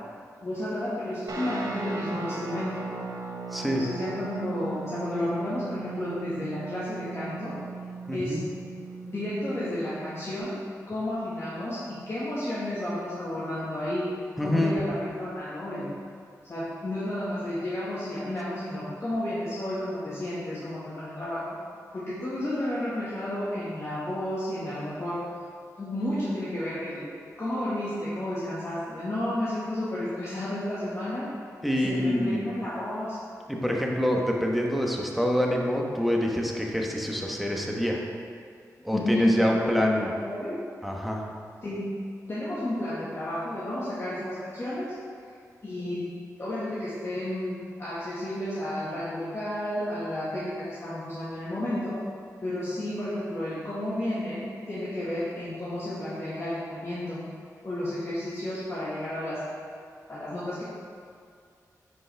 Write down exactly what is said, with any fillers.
Usa nada, pero sí tiene muchísimo instrumento. Sí. Entonces, ya cuando, o sea, cuando lo aprendemos, por ejemplo, desde la clase de canto, es Ujú. directo desde la canción, cómo afinamos y qué emociones vamos abordando ahí, cómo llega Ujú. la persona, ¿no? El, o sea, no es nada más de llegamos y afinamos, sino cómo vienes hoy, cómo te sientes, cómo te fue en el trabajo, porque todo eso se ve reflejado en la voz y en a lo mejor mucho tiene que ver el cómo dormiste, cómo descansaste, de no, me siento superestresado esta semana, se refleja en Y, la voz. y por ejemplo, dependiendo de su estado de ánimo, tú eliges qué ejercicios hacer ese día. O Ujú, tienes ya un plan. de hoy, Ajá. sí, tenemos un plan de trabajo de vamos a sacar estas canciones y obviamente que estén accesibles al rango vocal, a la técnica que estamos usando en el momento, pero sí, por ejemplo, el cómo vienen tiene que ver en cómo se plantea el calentamiento o los ejercicios para llegar a las, a las notas que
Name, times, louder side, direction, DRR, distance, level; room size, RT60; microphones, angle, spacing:
voice 1, 0.4-2.9 3.7-7.5 8.1-8.4 9.0-10.6 10.9-14.1 14.4-15.9 16.5-21.6 21.9-25.3 25.8-27.1 27.4-31.3 31.8-33.2 38.9-40.6 41.6-41.9 42.3-44.9 45.6-46.0 46.4-52.0 52.4-57.2 57.6-59.5 60.1-60.6, left 1 dB, 45° left, -10 dB, 1.8 m, -31 dB
Guitar, 1.3-10.4, right 4 dB, 80° right, 1.0 m, -38 dB
voice 2, 3.5-3.8 8.1-8.4 14.4-14.8 31.6-32.4 33.5-38.0 38.8-40.1 40.8-41.2, equal, ahead, -1 dB, 1.3 m, -26 dB
9.6 x 5.2 x 3.5 m, 2.2 s
cardioid pair, 55°, 7 cm